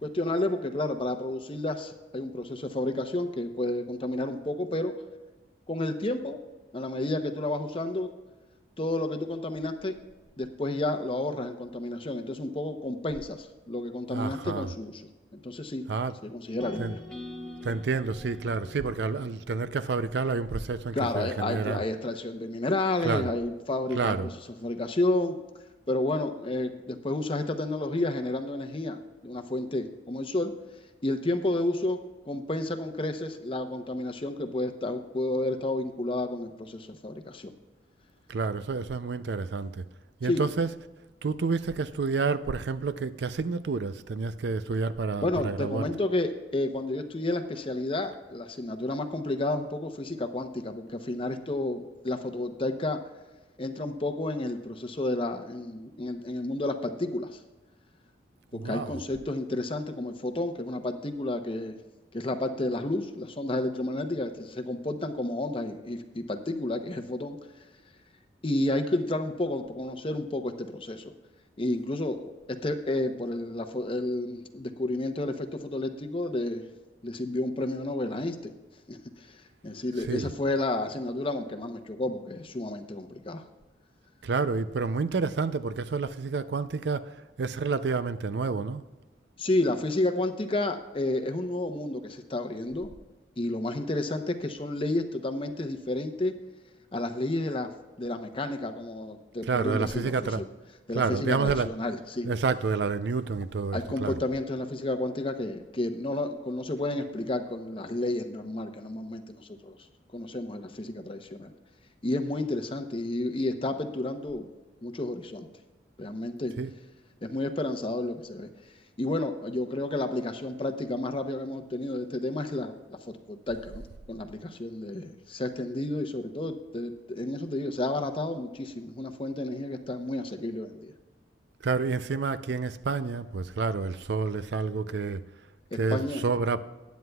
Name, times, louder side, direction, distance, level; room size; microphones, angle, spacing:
voice 1, 0.0-4.9 5.7-6.4 6.7-8.1 8.8-10.0 10.4-15.9 16.2-17.0 20.9-24.3 24.6-25.4 25.9-30.5 31.0-37.5 40.2-40.4 45.2-53.0 53.6-57.4 58.5-61.8 62.1-67.4 68.4-71.1 71.6-76.6 77.0-78.5 78.9-79.4 79.6-83.4 89.4-92.9 93.4-96.3 96.9-97.7 98.0-100.4 100.9-102.3 103.7-109.8 110.1-111.5 112.0-114.5 114.8-115.5 116.0-116.6 117.2-118.5 119.0-130.9 135.7-136.2, left 2 dB, 30° left, 0.8 m, -31 dB
voice 2, 14.1-14.7 15.9-16.1 16.8-16.9 17.6-21.8 23.0-23.3 24.0-24.3 38.3-39.8 40.2-40.7 41.2-45.9 58.5-58.9 80.1-80.3 84.2-87.1 87.4-88.8 99.5-100.4 100.9-101.7 102.2-104.1 116.6-116.7 131.6-135.2 135.8-136.6, right 4 dB, 70° right, 0.5 m, -29 dB
sound 1, 16.6-20.7, left 2 dB, 5° left, 1.4 m, -45 dB
20.5 x 9.3 x 2.3 m
head